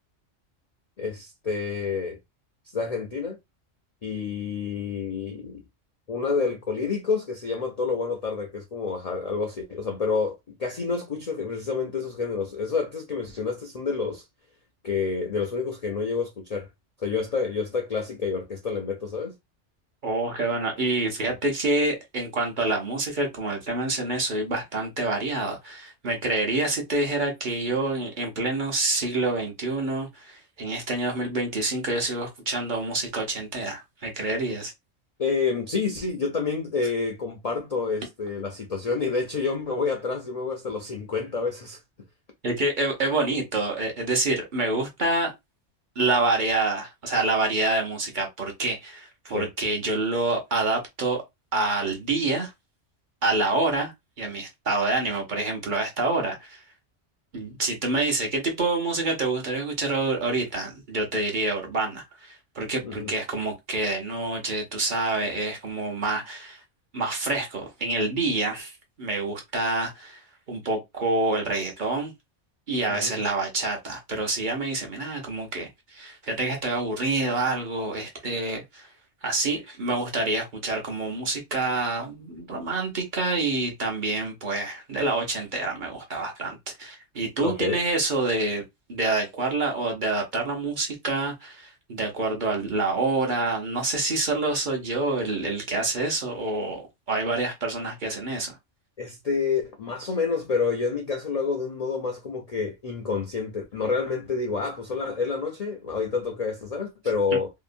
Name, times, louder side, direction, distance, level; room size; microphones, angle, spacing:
voice 1, 1.0-2.2 2.7-3.4 4.0-5.6 6.1-14.2 14.8-16.7 17.0-19.3 35.2-41.8 49.3-49.5 62.8-63.1 72.9-73.1 87.4-87.8 99.0-107.5, left 5 dB, 55° left, 0.4 m, -28 dB
voice 2, 20.0-34.7 42.4-45.3 46.0-51.2 51.5-52.5 53.2-53.9 54.2-56.6 57.3-66.6 66.9-70.2 70.5-72.1 72.7-78.9 79.2-88.6 88.9-96.8 97.1-98.6, right 2 dB, 50° right, 0.7 m, -27 dB
2.8 x 2.1 x 2.5 m
omnidirectional pair, 1.2 m